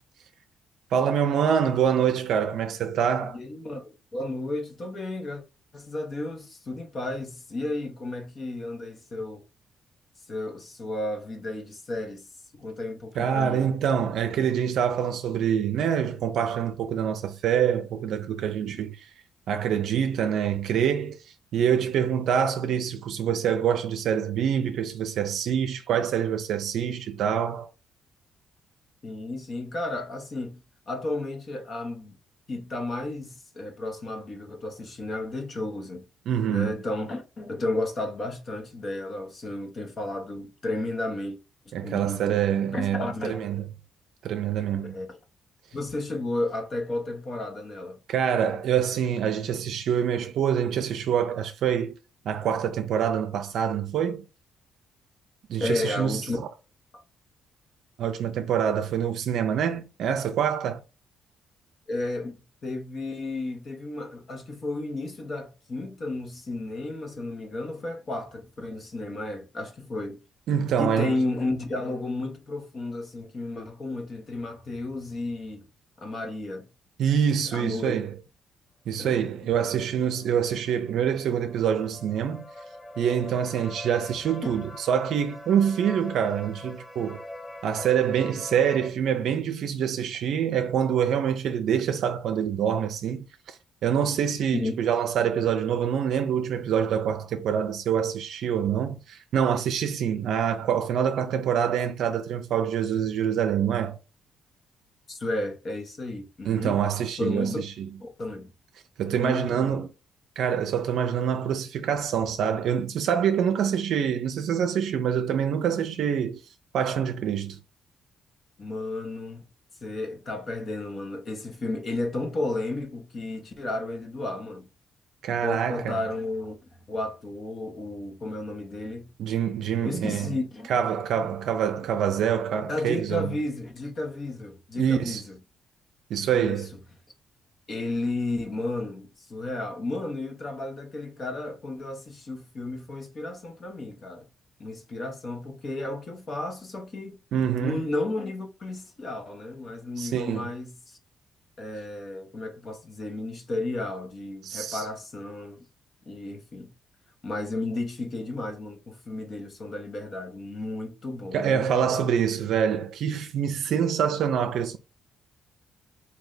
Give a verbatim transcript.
Fala, meu mano, boa noite, cara. Como é que você E tá? aí, mano? Boa noite. Tô bem, graças a Deus, tudo em paz. E aí, como é que anda aí seu, seu, sua vida aí de séries? Conta aí um pouquinho pra Cara, mim. então, é aquele dia a gente estava falando sobre, né, compartilhando um pouco da nossa fé, um pouco daquilo que a gente acredita, né, e crê. E eu te perguntar sobre isso, se você gosta de séries bíblicas, se você assiste, quais séries você assiste e tal. Sim, sim. Cara, assim, atualmente a que tá mais é, próxima à Bíblia que eu tô assistindo é a The Chosen, né? Uhum. Então, eu tenho gostado bastante dela, assim, eu tenho falado tremendamente Aquela comigo, série tem é, é gostado mesmo. tremenda, tremenda mesmo. Você chegou até qual temporada nela? Cara, eu assim, a gente assistiu, eu e minha esposa, a gente assistiu, a- acho que foi a quarta temporada ano passado, não foi? A gente É, a assistiu última. a última temporada, foi no cinema, né? Essa, quarta? É, teve, teve uma, acho que foi o início da quinta no cinema, se eu não me engano, ou foi a quarta que foi no cinema, é, acho que foi. Que Então, a tem gente, um, um diálogo muito profundo, assim, que me marcou muito entre Mateus e a Maria, isso, a isso noiva. aí. Isso aí. Eu assisti no, eu assisti o primeiro e o segundo episódio no cinema. E aí, então, assim, a gente já assistiu tudo. Só que com filho, cara, a gente, tipo, a série é bem, série, filme é bem difícil de assistir. É quando realmente ele deixa, sabe? Quando ele dorme, assim. Eu não sei se, tipo, Sim. já lançaram episódio novo. Eu não lembro o último episódio da quarta temporada, se eu assisti ou não. Não, assisti sim. A, o final da quarta temporada é a entrada triunfal de Jesus em Jerusalém, não é? Isso é, é isso aí. Então, Uhum. Foi assisti, eu muito assisti. bom também. Eu tô Muito bom. imaginando, cara, eu só tô imaginando uma crucificação, sabe? Eu, você sabia que eu nunca assisti, não sei se você assistiu, mas eu também nunca assisti Paixão de Cristo. Mano, você tá perdendo, mano. Esse filme, ele é tão polêmico que tiraram ele do ar, mano. Caraca, Boicotaram o ator, o, como é o nome dele? Jim, Eu Jim, é, esqueci. Cava, Cava, Cava, Cavazel, Ca- A que é isso? Dica Diesel, Dica Diesel, Dica Isso, Diesel. isso aí. Isso. Ele, mano, surreal. Mano, e o trabalho daquele cara, quando eu assisti o filme, foi uma inspiração pra mim, cara. Uma inspiração, porque é o que eu faço, só que no- Uhum, não no nível policial, né? Mas no nível sim. mais, é, como é que eu posso dizer, ministerial, de S- reparação, e enfim. Mas eu me identifiquei demais, mano, com o filme dele, O Som da Liberdade. Muito bom, Eu ia muito falar bom. sobre isso, velho. Que filme sensacional aquele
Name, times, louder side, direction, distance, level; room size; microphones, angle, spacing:
voice 1, 0.9-3.4 13.2-19.1 19.5-21.2 21.5-27.7 36.3-36.7 41.7-43.6 44.2-45.0 48.1-52.0 52.3-54.2 55.5-56.5 58.0-60.8 70.5-71.1 77.0-78.1 78.9-82.4 83.0-87.2 87.6-104.0 106.4-107.9 109.0-109.9 110.4-116.4 116.7-117.6 125.2-126.0 129.2-130.3 130.7-133.3 134.8-135.2 136.1-136.7 147.3-147.8 150.0-150.5 154.4-154.9 161.3-164.8, right 8 dB, 75° right, 0.5 m, -26 dB
voice 2, 3.3-5.4 5.7-9.4 10.3-12.3 12.6-13.7 29.0-32.2 32.5-36.0 36.5-41.4 41.8-42.4 42.7-43.4 44.8-45.2 45.7-48.0 55.6-56.4 61.9-70.2 70.8-75.6 76.0-76.7 77.5-77.9 79.0-79.8 94.5-94.7 105.1-106.8 107.2-107.6 108.0-108.5 109.0-109.8 118.6-119.5 119.8-124.7 125.3-126.6 126.9-129.1 129.8-130.7 132.7-135.3 136.3-136.7 137.7-144.3 144.6-147.2 147.6-151.0 151.6-155.6 156.1-156.7 157.2-162.0, left 2 dB, 45° left, 1.2 m, -33 dB
sound 1, 79.7-88.9, left 1 dB, 15° left, 0.6 m, -43 dB
3.3 x 2.7 x 3.9 m
cardioid pair, 90°, 0 cm